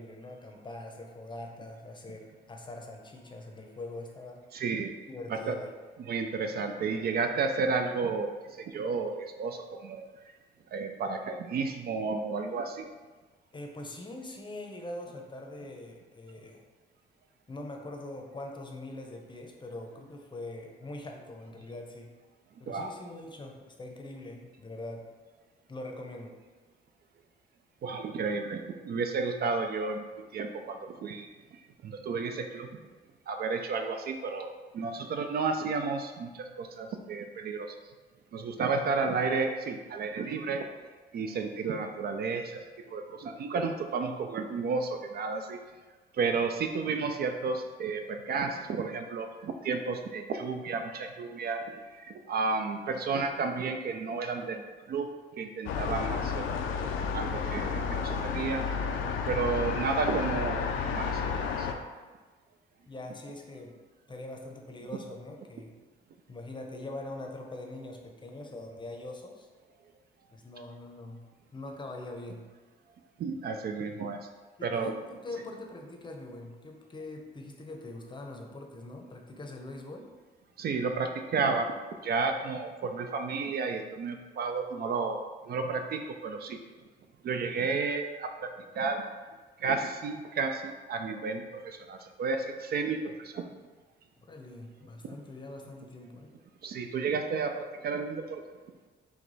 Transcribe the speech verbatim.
¿no? Acampar, hacer fogatas, hacer, asar salchichas en el fuego, estaba Sí, bastante, divertido. muy interesante. ¿Y llegaste a hacer algo, qué sé yo, riesgoso como eh, paracaidismo o algo así? Eh, pues sí, sí he llegado a saltar de, eh, no me acuerdo cuántos miles de pies, pero creo que fue muy alto en realidad, sí. Pero sí, sí Wow, lo he hecho, está increíble, de verdad, lo recomiendo. wow, increíble. Me hubiese gustado yo en mi tiempo cuando fui, cuando estuve en ese club, haber hecho algo así, pero nosotros no hacíamos muchas cosas eh, peligrosas. Nos gustaba estar al aire, sí, al aire libre y sentir la naturaleza, ese tipo de cosas. Nunca nos topamos con algún oso ni nada así, pero sí tuvimos ciertos eh, percances, por ejemplo, tiempos de lluvia, mucha lluvia, um, personas también que no eran del club, que intentaban hacer algo que, que no se pedía, pero nada como más. Ya, sí es que sería bastante peligroso, ¿no? Que, imagínate, llevan a una tropa de niños pequeños a donde hay osos, pues no, no, no, no acabaría bien. Así mismo es. ¿Y tú, tú Pero qué sí, deporte practicas, mi buen? ¿Qué, qué dijiste que te gustaban los deportes, ¿no? ¿Practicas el béisbol? sí, lo practicaba. Ya como formé familia y estoy muy ocupado, no lo, no lo practico, pero sí. Lo llegué a practicar casi, casi a nivel profesional. Se puede decir semi-profesional. Órale, bastante, ya bastante tiempo, ¿eh? Si tú llegaste a practicar algún deporte.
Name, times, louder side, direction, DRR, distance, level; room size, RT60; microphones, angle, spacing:
voice 1, 0.0-4.4 5.1-5.7 13.5-16.6 17.5-22.1 22.6-25.1 25.7-26.3 38.8-39.1 62.9-63.7 64.1-65.7 66.3-69.5 70.3-72.5 74.6-80.1 94.2-96.3, left 2 dB, 25° left, 2 dB, 0.6 m, -43 dB
voice 2, 4.5-5.0 5.3-5.6 6.0-10.1 10.7-12.9 22.6-22.9 27.8-30.0 30.3-32.7 33.3-37.8 38.3-40.7 41.1-45.6 46.1-51.7 51.9-58.7 59.3-61.7 73.2-74.3 74.6-75.0 80.6-81.7 82.0-86.6 87.2-89.0 89.6-93.5 96.6-98.4, right 4 dB, 50° right, 6 dB, 0.4 m, -32 dB
sound 1, 55.7-61.7, left 6 dB, 80° left, 0.5 m, -31 dB
4.7 x 2.3 x 4.0 m, 1.3 s
cardioid pair, 90°, 20 cm